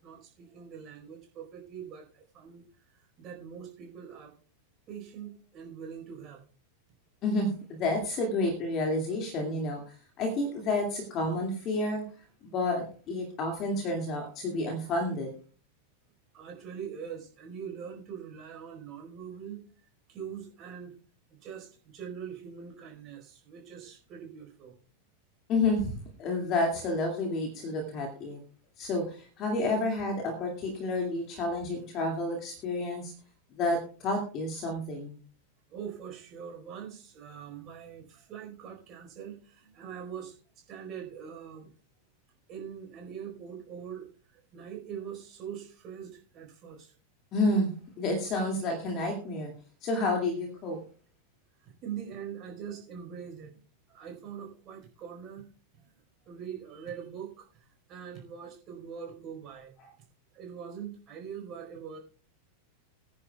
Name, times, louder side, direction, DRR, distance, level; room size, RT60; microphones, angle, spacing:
voice 1, 0.0-2.6 2.9-4.3 4.9-6.4 16.3-19.6 20.1-20.9 21.3-24.7 35.7-41.7 42.5-46.9 51.6-53.6 53.9-55.5 56.3-59.7 60.3-62.0, right 8 dB, 35° right, 1 dB, 4.5 m, -43 dB
voice 2, 7.2-12.0 12.4-15.3 25.5-28.4 28.8-33.1 33.6-35.2 47.3-47.7 48.0-49.5 49.8-50.8, left 2 dB, 35° left, 2 dB, 2.3 m, -30 dB
23.0 x 9.8 x 2.3 m, 0.39 s
figure-of-eight pair, 90°, 0 cm